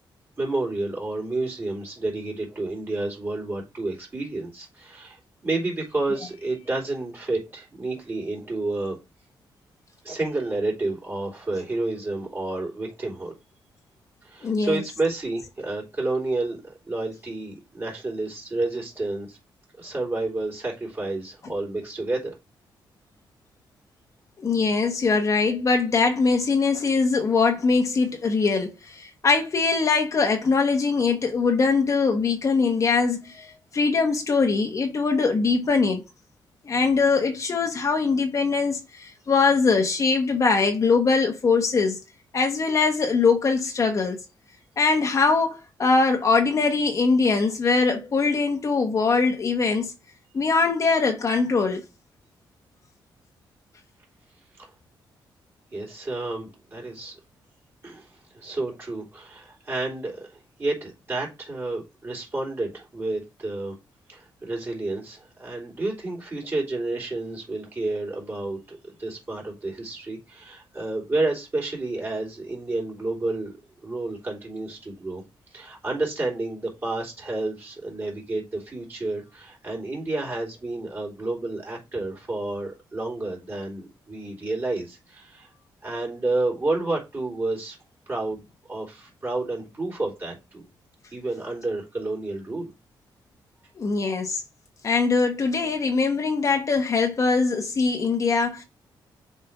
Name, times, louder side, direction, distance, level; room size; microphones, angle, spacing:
voice 1, 0.4-9.0 10.0-13.3 14.2-19.4 19.8-22.4 54.6-54.7 55.7-57.2 57.8-63.8 64.1-73.5 73.8-75.2 75.5-85.5 85.8-87.8 88.1-88.4 88.7-90.7 91.1-92.7, right 2 dB, 30° right, 3.7 m, -30 dB
voice 2, 14.4-14.8 24.4-36.0 36.6-42.0 42.3-44.2 44.8-49.9 50.3-51.8 93.8-94.4 94.8-98.6, left 4 dB, 40° left, 1.2 m, -22 dB
7.2 x 4.4 x 3.5 m
cardioid pair, 125°, 8 cm